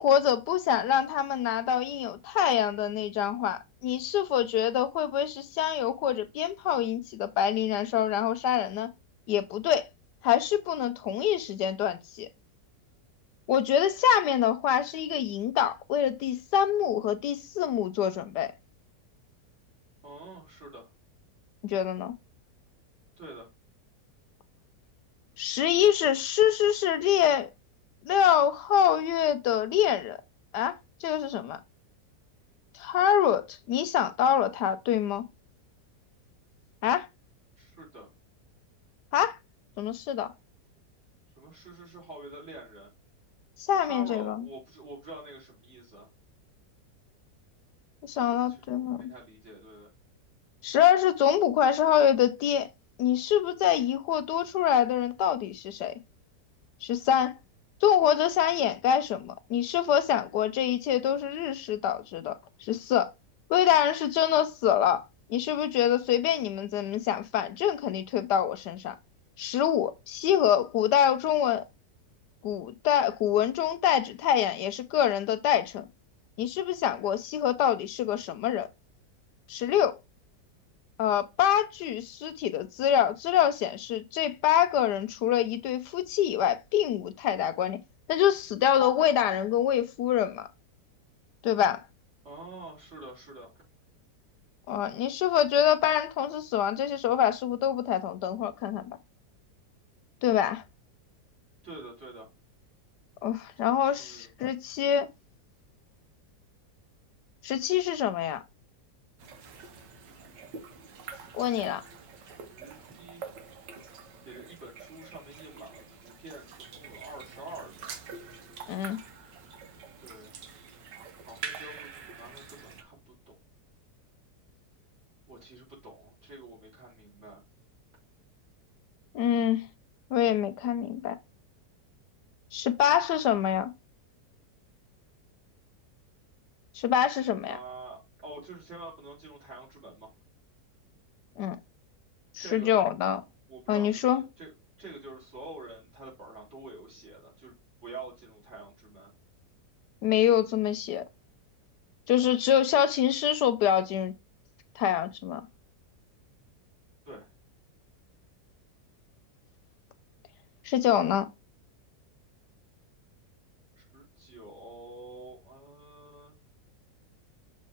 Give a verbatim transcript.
或者不想让他们拿到印有太阳的那张画。你是否觉得会不会是香油或者鞭炮引起的白磷燃烧然后杀人呢？也不对，还是不能同一时间断气。我觉得下面的话是一个引导，为了第三幕和第四幕做准备。哦，是的。你觉得呢？对的。十一是诗诗是猎廖皓月的恋人啊，这个是什么 ？Tarot， 你想到了他，对吗？啊？是的。啊？怎么是的？什么诗诗是皓月的恋人？下面这个。我不知我不知道那个什么意思啊。我想到对吗？没太理解，对对。十二是总捕快是皓月的爹，你是不是在疑惑多出来的人到底是谁？十三。纵火者想掩盖什么？你是否想过这一切都是日食导致的？十四，魏大人是真的死了，你是不是觉得随便你们怎么想，反正肯定推不到我身上？十五，西河，古代中文，古代古文中代指太阳，也是个人的代称。你是不是想过西河到底是个什么人？十六，呃，八具尸体的资料，资料显示这八个人除了一对夫妻以外，并无太大关联，那就死掉了魏大人跟魏夫人嘛，对吧？哦，是的，是的。哦，你是否觉得八人同时死亡，这些手法似乎都不太同？等会儿看看吧，对吧？对的，对的。哦，然后十七，十七是什么呀？问你了。这个一本书上面印满了图片，总共有二十二个。嗯。对。好像这个咱们根本看不懂。我其实不懂，这个我没看明白。嗯，我也没看明白。十八是什么呀？十八是什么呀？啊，哦，就是千万不能进入太阳之门吗？嗯，十九的，哦，你说这这个就是所有人他的本上都会有写的，就是不要进入太阳之门。没有这么写，就是只有萧琴师说不要进入太阳之门。对。十九呢？十九，呃，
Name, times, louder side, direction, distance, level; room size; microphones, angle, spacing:
voice 1, 0.0-8.9 9.3-9.8 10.2-12.3 13.5-18.5 21.6-22.1 25.4-27.5 28.0-30.2 30.5-30.7 31.0-31.6 32.7-35.2 36.8-37.1 39.1-39.4 39.8-40.3 43.7-44.4 48.1-49.0 50.6-52.7 53.0-55.9 56.8-57.4 57.8-62.3 62.6-63.1 63.5-65.0 65.3-68.9 69.4-71.6 72.4-75.9 76.4-78.7 79.5-80.0 81.0-87.8 88.1-90.5 91.4-91.8 94.7-98.9 100.2-100.6 103.2-105.1 107.4-108.4 111.3-111.8 118.7-119.0 129.1-129.7 130.1-131.1 132.5-133.7 136.8-137.5 141.4-141.6 142.3-143.2 143.7-144.2 150.0-151.0 152.1-154.1 154.8-155.4 160.6-161.3, left 10 dB, 80° left, 1.2 m, -25 dB
voice 2, 20.0-20.9 23.2-23.5 37.6-38.1 41.4-42.9 43.8-46.1 48.1-49.9 92.2-93.5 101.6-102.3 103.6-104.5 112.2-113.2 114.2-118.0 120.0-120.4 121.3-123.4 125.3-127.4 137.2-140.1 142.4-142.8 143.5-144.5 144.8-147.5 147.8-149.1 157.1-157.3 163.8-166.3, right 2 dB, 40° right, 3.7 m, -47 dB
sound 1, 109.2-122.8, right 6 dB, 85° right, 1.6 m, -46 dB
6.5 x 3.4 x 4.3 m
omnidirectional pair, 1.8 m